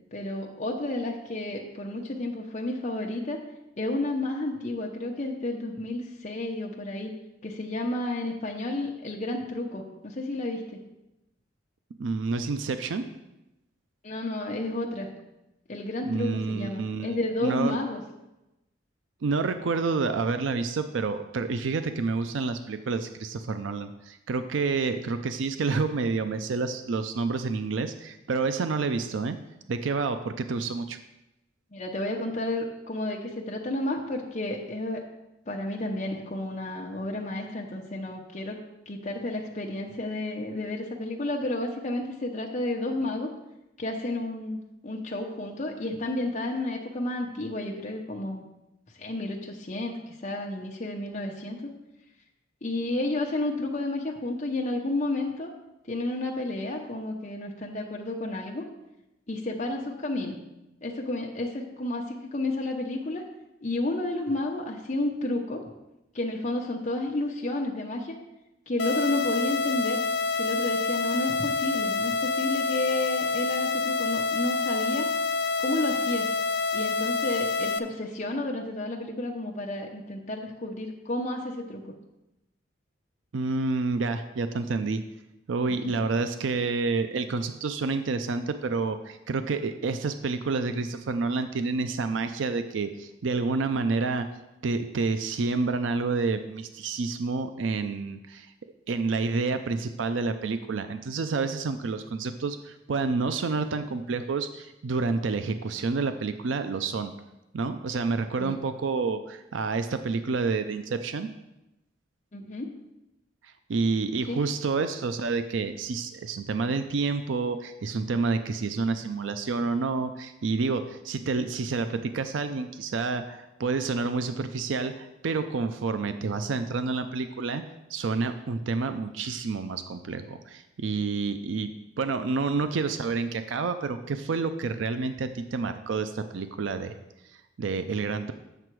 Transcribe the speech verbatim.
pero otra de las que por mucho tiempo fue mi favorita es una más antigua, creo que es del dos mil seis o por ahí, que se llama en español El Gran Truco. No sé si la viste. Mm, ¿No es Inception? No, no, es otra. El Gran Truco se llama. Es Mm, de dos no, magos. no recuerdo de haberla visto, pero, pero y fíjate que me gustan las películas de Christopher Nolan. Creo que, creo que sí, es que luego medio me sé las- los nombres en inglés, pero esa no la he visto, ¿eh? ¿De qué va o por qué te gustó mucho? Mira, te voy a contar como de qué se trata nomás porque es- para mí también es como una obra maestra, entonces no quiero quitarte la experiencia de, de ver esa película, pero básicamente se trata de dos magos que hacen un, un show juntos y está ambientada en una época más antigua, yo creo que como, no sé, mil ochocientos, quizás inicio de mil novecientos. Y ellos hacen un truco de magia juntos y en algún momento tienen una pelea, como que no están de acuerdo con algo y separan sus caminos. Eso, comie- eso es como así que comienza la película y uno de los magos hacía un truco, que en el fondo son todas ilusiones de magia, que el otro no podía entender, que el otro decía, no, no es posible, no es posible que él haga ese truco, no, no sabía cómo lo hacía. Y entonces él se obsesiona durante toda la película como para intentar descubrir cómo hace ese truco. Mm, ya, ya te entendí. Uy, la verdad es que el concepto suena interesante, pero creo que estas películas de Christopher Nolan tienen esa magia de que de alguna manera te, te siembran algo de misticismo en, en la idea principal de la película. Entonces, a veces, aunque los conceptos puedan no sonar tan complejos, durante la ejecución de la película lo son, ¿no? O sea, me recuerda un Sí. poco a esta película de, de Inception. Ujú. Y, y Sí. justo eso, o sea, de que si es un tema del tiempo, es un tema de que si es una simulación o no. Y digo, si, te, si se la platicas a alguien, quizá puede sonar muy superficial, pero conforme te vas adentrando en la película, suena un tema muchísimo más complejo. Y, y, bueno, no, no quiero saber en qué acaba, pero ¿qué fue lo que realmente a ti te marcó de esta película de, de El Gran Truco?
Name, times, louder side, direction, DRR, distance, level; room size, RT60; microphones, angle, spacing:
voice 1, 0.1-3.4 3.8-7.1 7.4-10.8 14.0-15.1 15.7-18.0 31.7-35.0 35.5-38.6 38.9-43.3 43.8-44.6 44.8-48.4 49.0-51.7 52.6-55.5 55.9-58.6 59.3-60.4 60.8-63.2 63.6-65.6 66.1-68.2 68.7-70.0 70.3-75.1 75.6-76.3 76.7-81.9 85.7-86.0 108.4-108.6 112.3-112.7 114.3-114.4, left 2 dB, 40° left, -1 dB, 0.8 m, -31 dB
voice 2, 12.0-13.0 16.0-17.8 19.2-29.4 29.7-31.0 83.3-85.0 85.5-94.3 94.6-98.5 98.9-107.1 107.5-111.3 113.4-127.6 127.9-131.7 132.0-136.9 137.3-138.3, right 4 dB, 75° right, 9 dB, 0.5 m, -29 dB
sound 1, 68.8-77.8, left 4 dB, 65° left, 0.6 m, -27 dB
7.8 x 6.7 x 4.6 m, 0.95 s
head